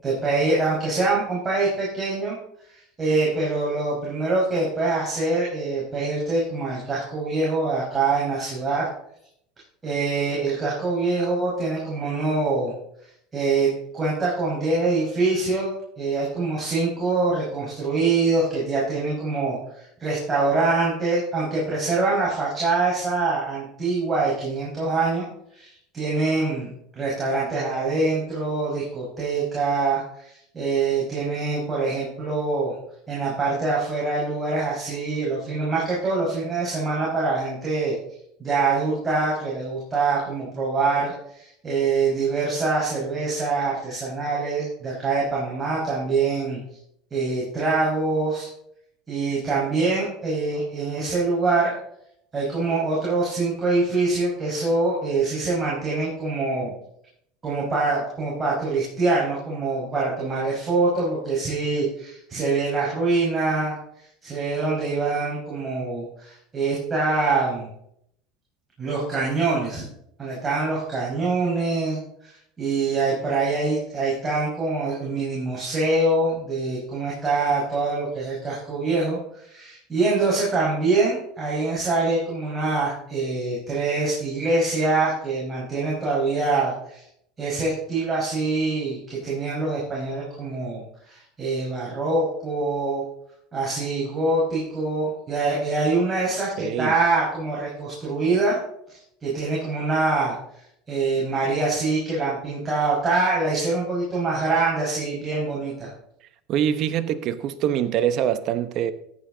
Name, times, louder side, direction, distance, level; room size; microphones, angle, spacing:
voice 1, 0.0-2.4 2.7-8.9 9.8-12.7 13.3-15.7 16.0-25.2 25.5-32.8 33.1-37.9 38.4-46.6 47.1-48.5 49.1-51.8 52.3-56.7 57.4-63.8 64.2-67.7 68.8-69.8 70.2-87.0 87.4-93.0 93.5-98.6 98.9-100.3 100.9-105.9, right 3 dB, 20° right, 5.2 m, -24 dB
voice 2, 96.6-96.9 106.5-108.9, right 10 dB, 55° right, 1.0 m, -24 dB
14.0 x 9.3 x 3.9 m
supercardioid pair, 110°, 0 cm